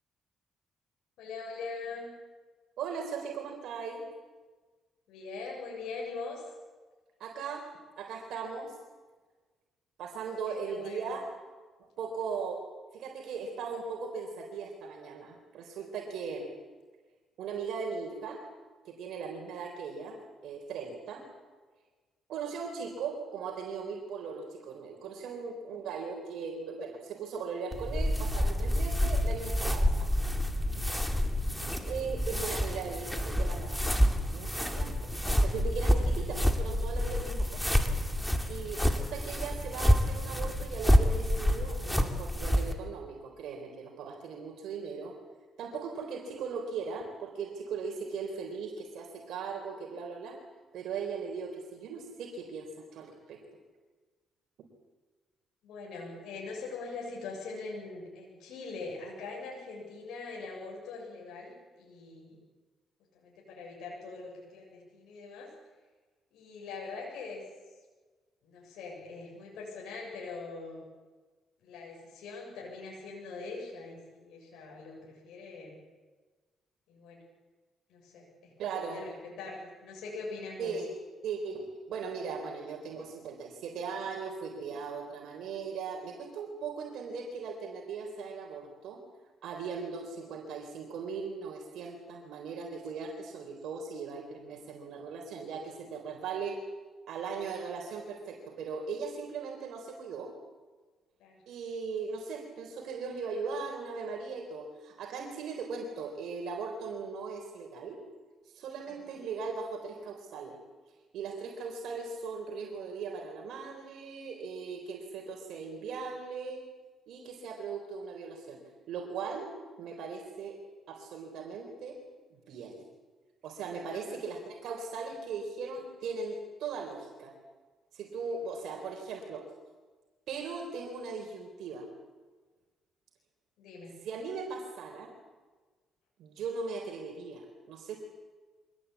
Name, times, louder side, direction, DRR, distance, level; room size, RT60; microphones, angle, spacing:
voice 1, 1.2-2.1 5.1-6.5 10.4-11.1 31.4-31.9 55.6-62.4 63.1-65.5 66.3-67.8 68.4-70.8 71.6-75.7 76.9-77.2 77.9-78.5 78.8-80.8 101.2-101.4 108.9-109.2 123.9-124.2 133.6-134.0, left 3 dB, 85° left, -2 dB, 7.3 m, -42 dB
voice 2, 2.8-4.1 7.2-7.7 8.0-8.8 10.0-11.2 12.0-12.6 12.9-16.5 17.4-18.4 18.8-20.2 20.4-21.2 22.3-30.1 31.9-37.7 38.1-45.1 45.6-50.4 50.7-53.4 78.6-79.0 80.6-80.9 81.2-89.0 89.4-96.6 97.1-100.3 101.5-108.0 108.4-110.6 111.1-116.6 117.1-118.6 118.9-119.5 119.8-120.6 120.9-122.0 122.3-122.8 123.4-127.3 127.9-129.5 130.3-131.9 134.0-135.1 136.2-138.0, right 5 dB, 80° right, 2 dB, 4.0 m, -38 dB
sound 1, 27.7-42.7, equal, 5° left, 2.6 m, -28 dB
25.0 x 19.0 x 8.5 m, 1.4 s
cardioid pair, 90°, 0 cm